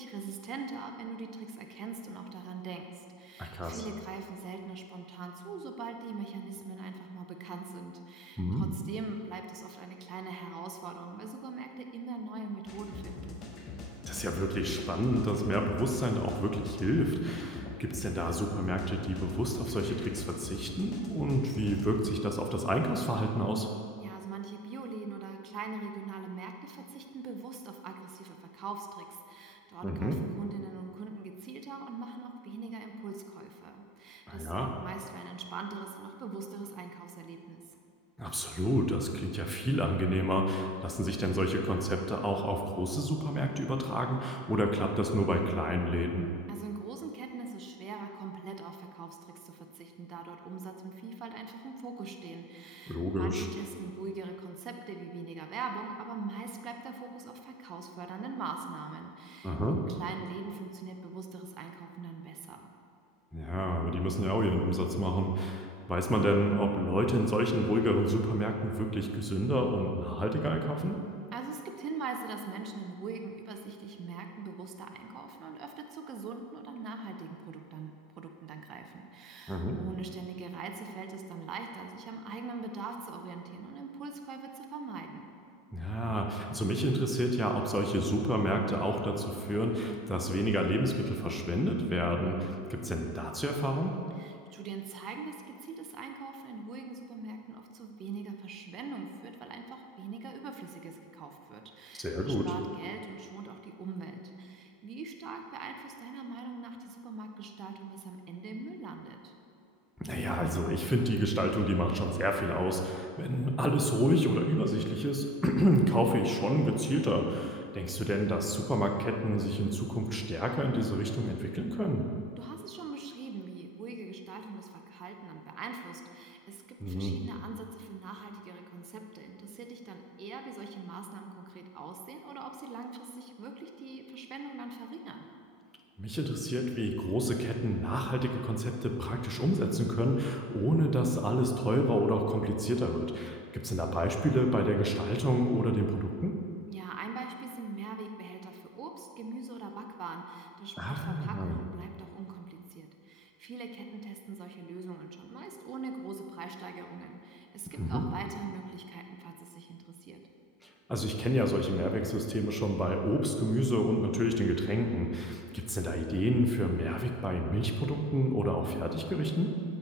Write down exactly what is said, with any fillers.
resistenter, wenn du die Tricks erkennst und auch daran denkst. Ach Viele krass. greifen seltener spontan zu, sobald die Mechanismen einfach mal bekannt sind. Mhm. Trotzdem bleibt es oft eine kleine Herausforderung, weil Supermärkte immer neue Methoden finden. Das ist ja wirklich spannend, dass mehr Bewusstsein auch wirklich hilft. Gibt es denn da Supermärkte, die bewusst auf solche Tricks verzichten? Und wie wirkt sich das auf das Einkaufsverhalten aus? Ja, also manche Bioläden oder kleine regionale Märkte verzichten bewusst auf aggressive Verkaufstricks. Dort greifen Mhm. Kundinnen und Kunden gezielter und machen auch weniger Impulskäufe. Ah Das sorgt ja, meist für ein entspannteres und auch bewussteres Einkaufserlebnis. absolut. Das klingt ja viel angenehmer. Lassen sich denn solche Konzepte auch auf große Supermärkte übertragen oder klappt das nur bei kleinen Läden? Also in großen Ketten ist es schwerer, komplett auf Verkaufstricks zu verzichten, da dort Umsatz und Vielfalt einfach im Fokus stehen. Manche Logisch. testen ruhigere Konzepte wie weniger Werbung, aber meist bleibt der Fokus auf verkaufsfördernden Maßnahmen. Aha. In kleinen Läden funktioniert bewussteres Einkaufen dann besser. Ja, aber die müssen ja auch ihren Umsatz machen. Weiß man denn, ob Leute in solchen ruhigeren Supermärkten wirklich gesünder und nachhaltiger einkaufen? Also es gibt Hinweise, dass Menschen in ruhigen, übersichtlichen Märkten bewusster einkaufen und öfter zu gesunden oder nachhaltigen Produkten, Produkten dann greifen. Mhm. Ohne ständige Reize fällt es dann leichter, sich am eigenen Bedarf zu orientieren und Impulskäufe zu vermeiden. Ja, also mich interessiert ja, ob solche Supermärkte auch dazu führen, dass weniger Lebensmittel verschwendet werden. Gibt es denn dazu Erfahrungen? Studien zeigen, dass gezieltes Einkaufen in ruhigen Supermärkten oft zu weniger Verschwendung führt, weil einfach weniger Überflüssiges gekauft wird. Sehr Das gut. spart Geld und schont auch die Umwelt. Wie stark beeinflusst deiner Meinung nach die Supermarktgestaltung, was am Ende im Müll landet? Naja, also ich finde die Gestaltung, die macht schon sehr viel aus. Wenn alles ruhig oder übersichtlich ist, kaufe ich schon gezielter. Denkst du denn, dass Supermarktketten sich in Zukunft stärker in diese Richtung entwickeln können? Du hast es schon beschrieben, wie ruhige Gestaltung das Verhalten dann beeinflusst. Es gibt verschiedene Mhm. Ansätze für nachhaltigere Konzepte. Interessiert dich dann eher, wie solche Maßnahmen konkret aussehen oder ob sie langfristig wirklich die Verschwendung dann verringern? Mich interessiert, wie große Ketten nachhaltige Konzepte praktisch umsetzen können, ohne dass alles teurer oder auch komplizierter wird. Gibt es denn da Beispiele bei der Gestaltung oder den Produkten? Ja, ein Beispiel sind Mehrwegbehälter für Obst, Gemüse oder Backwaren. Das spart Verpackung und Ah, bleibt auch unkompliziert. Viele Ketten testen solche Lösungen schon, meist ohne große Preissteigerungen. Es gibt auch mhm. weitere Möglichkeiten, falls es sich interessiert. Also ich kenne ja solche Mehrwegsysteme schon bei Obst, Gemüse und natürlich den Getränken. Gibt es denn da Ideen für Mehrweg bei Milchprodukten oder auch Fertiggerichten?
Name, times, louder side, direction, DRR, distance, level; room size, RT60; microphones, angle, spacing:
voice 1, 0.0-13.4 24.0-37.6 46.5-62.7 71.3-85.3 94.1-109.3 122.3-135.3 146.7-160.2, right 4 dB, 40° right, 4 dB, 0.5 m, -42 dB
voice 2, 3.4-3.8 8.4-8.7 14.1-23.7 29.8-30.2 34.3-34.7 38.2-46.3 52.9-53.5 59.4-59.8 63.3-71.0 79.5-79.8 85.7-94.0 101.9-102.5 110.0-122.0 126.8-127.2 136.0-146.4 150.8-151.6 157.8-158.1 160.6-169.5, equal, ahead, 1 dB, 0.8 m, -30 dB
sound 1, 12.7-22.1, left 3 dB, 40° left, 0.9 m, -43 dB
7.7 x 4.0 x 3.4 m, 2.5 s
hypercardioid pair, 95°, 0 cm